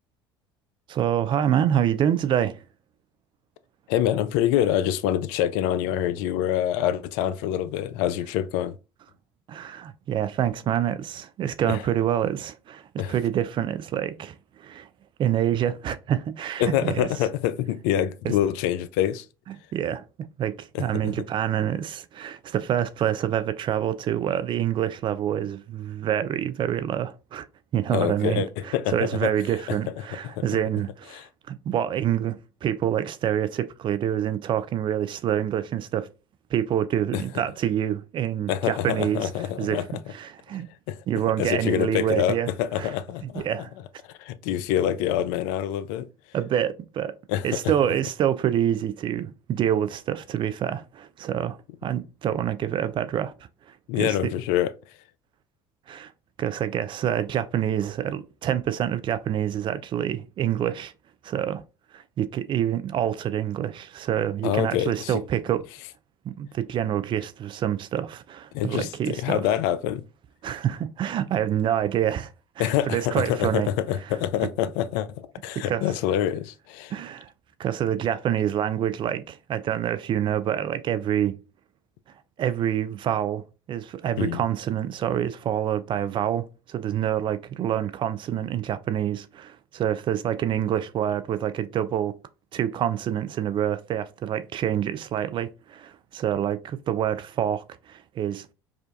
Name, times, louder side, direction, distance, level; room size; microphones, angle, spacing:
voice 1, 0.9-2.6 9.5-14.9 15.2-17.0 19.7-20.0 20.4-27.5 27.7-36.1 36.5-39.3 39.6-39.8 40.1-40.7 41.1-42.5 42.8-42.9 43.2-43.7 46.3-47.1 47.4-53.3 53.9-54.2 55.9-56.1 56.4-60.9 61.2-61.6 61.9-65.6 66.2-69.4 70.4-73.7 75.7-75.9 76.9-77.3 77.6-81.4 82.4-92.2 92.5-98.5, right 10 dB, 45° right, 0.5 m, -27 dB
voice 2, 3.9-8.8 11.7-11.8 13.0-13.1 16.6-19.3 20.7-21.1 27.9-29.3 29.7-29.8 30.3-30.4 31.1-31.2 37.1-37.2 38.5-39.8 40.9-41.0 41.4-43.4 44.2-46.1 47.3-47.6 53.9-54.7 64.4-65.2 68.5-70.0 72.6-75.2 75.4-76.9 84.2-84.4, left 11 dB, 70° left, 0.4 m, -26 dB
4.8 x 2.5 x 2.4 m
hypercardioid pair, 70°, 12 cm